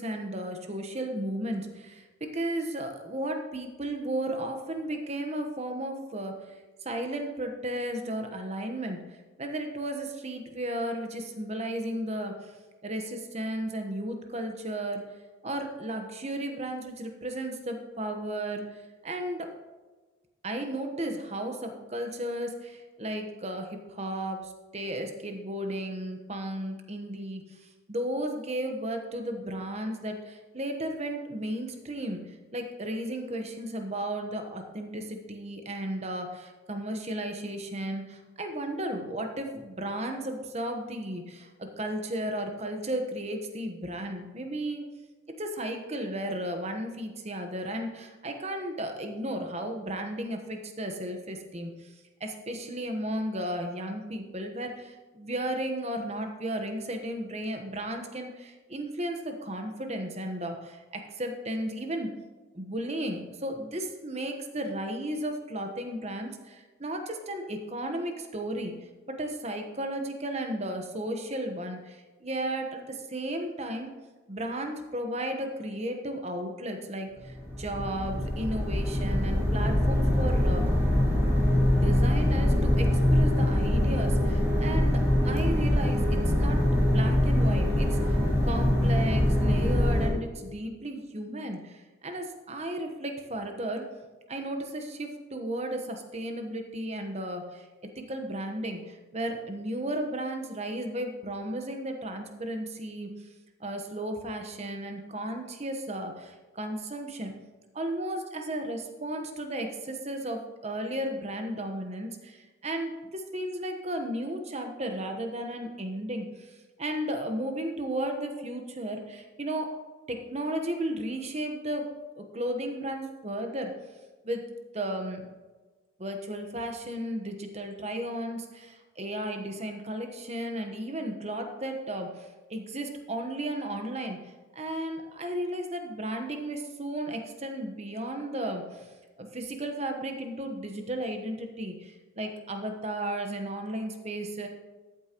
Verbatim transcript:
and uh, social movements, because uh, what people wore often became a form of uh, silent protest or alignment, whether it was a streetwear which is symbolizing the resistance and youth culture, or luxury brands which represents the power. And I notice how subcultures like uh, hip hop, sta- skateboarding, punk, indie, those gave birth to the brands that later went mainstream, like raising questions about the authenticity and uh, commercialization. I wonder what if brands absorb the uh, culture or culture creates the brand. Maybe it's a cycle where uh, one feeds the other, and I can't uh, ignore how branding affects the self esteem, especially among uh, young people, where wearing or not wearing certain bra- brands can influence the confidence and uh, acceptance, even bullying. So, this makes the rise of clothing brands not just an economic story but a psychological and uh, social one. Yet, at the same time, brands provide a creative outlets like jobs, innovation, and platforms for uh, designers to express the ideas. And I realize it's not black and white, it's complex, layered, and it's deeply human. And as I reflect further, I notice a shift toward a sustainability and uh, ethical branding, where newer brands rise by promising the transparency, uh, slow fashion, and conscious uh, consumption, almost as a response to the excesses of earlier brand dominance. And this feels like a new chapter rather than an ending. And uh, moving toward the future, you know, technology will reshape the uh, clothing brands further with um, virtual fashion, digital try ons, A I design collection, and even cloth that uh, exist only on online. And I realized that branding may soon extend beyond the physical fabric into digital identity, like avatars and online space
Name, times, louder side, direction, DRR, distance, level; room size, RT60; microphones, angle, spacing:
voice 1, 0.0-9.0 9.4-12.5 12.8-15.1 15.4-19.5 20.4-44.9 45.4-51.9 52.2-62.1 62.5-68.7 69.1-73.9 74.3-80.8 81.8-88.2 88.5-93.8 94.3-97.7 97.9-103.1 103.6-107.3 107.7-116.5 116.8-119.7 120.1-121.9 122.2-123.7 124.2-124.5 124.7-125.2 126.0-138.9 139.2-144.5, right 1 dB, 35° right, 5 dB, 1.1 m, -34 dB
sound 1, 77.3-90.1, left 1 dB, 15° right, 2.1 m, -24 dB
13.5 x 8.6 x 3.0 m, 1.3 s
head